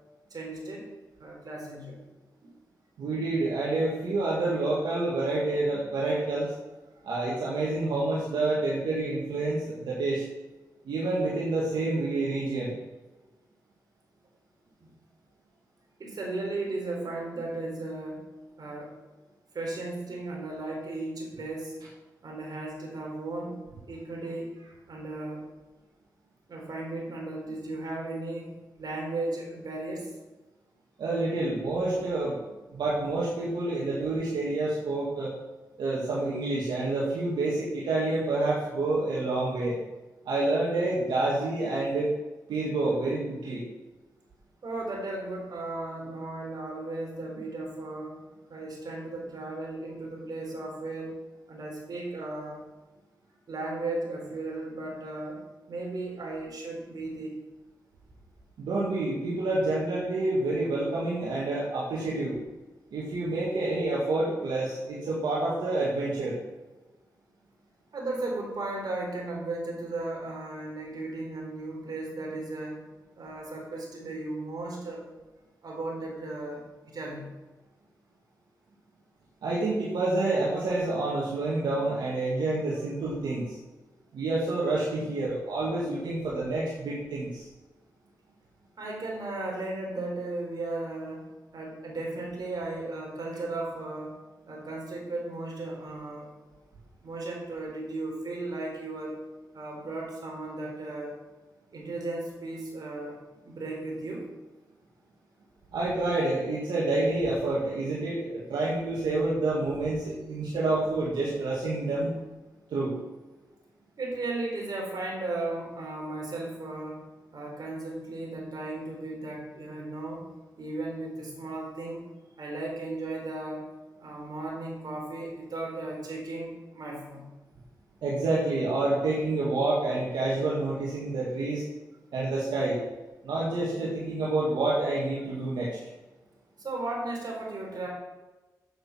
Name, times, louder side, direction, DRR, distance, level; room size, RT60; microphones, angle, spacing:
voice 1, 0.3-0.9 1.2-2.0 2.4-2.5 14.8-14.9 16.0-18.3 18.6-18.9 19.5-21.7 22.2-25.4 26.5-28.5 28.8-30.1 44.6-48.2 48.5-51.1 51.5-52.6 53.5-55.4 55.7-57.4 67.9-72.8 73.2-75.0 75.6-77.3 88.8-94.2 94.5-96.3 97.0-99.2 99.5-101.1 101.7-104.3 114.0-117.1 117.3-120.3 120.6-122.1 122.4-123.6 124.0-127.2 136.6-137.9, right 2 dB, 65° right, -1 dB, 3.9 m, -35 dB
voice 2, 3.0-6.5 7.0-10.2 10.9-12.8 31.0-32.4 32.7-35.3 35.8-39.8 40.3-42.1 42.5-43.6 58.6-62.4 62.9-66.4 79.4-83.6 84.1-87.5 105.7-112.1 112.7-112.9 128.0-131.6 132.1-132.8 133.2-135.8, right 2 dB, 85° right, -6 dB, 2.1 m, -28 dB
8.4 x 7.9 x 5.8 m, 1.2 s
cardioid pair, 55°, 7 cm